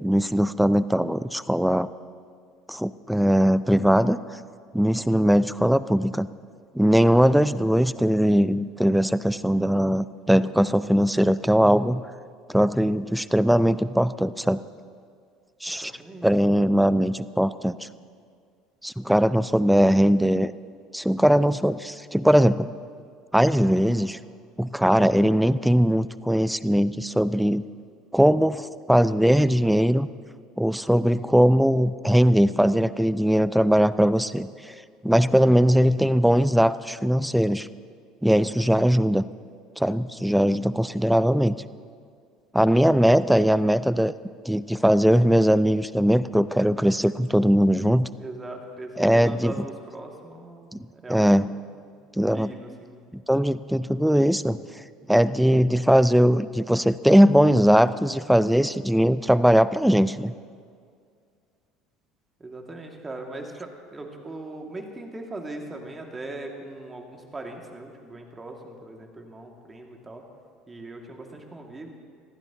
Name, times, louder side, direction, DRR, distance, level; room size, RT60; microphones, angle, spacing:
voice 1, 0.0-1.9 2.7-4.2 4.7-6.3 6.7-12.0 12.5-14.6 15.6-15.9 16.2-17.7 18.8-20.5 20.9-22.7 23.3-24.2 24.6-27.6 28.1-30.1 30.6-34.7 35.0-37.7 38.2-39.2 39.8-41.6 42.5-44.1 44.5-48.1 49.0-49.5 51.1-51.5 52.2-52.5 53.1-54.6 55.1-60.3, equal, ahead, 17 dB, 0.5 m, -20 dB
voice 2, 15.8-16.3 48.1-51.5 52.3-53.0 62.4-70.2 70.7-72.0, right 2 dB, 20° right, 2 dB, 2.4 m, -39 dB
25.0 x 16.0 x 3.0 m, 2.2 s
figure-of-eight pair, 65°, 0 cm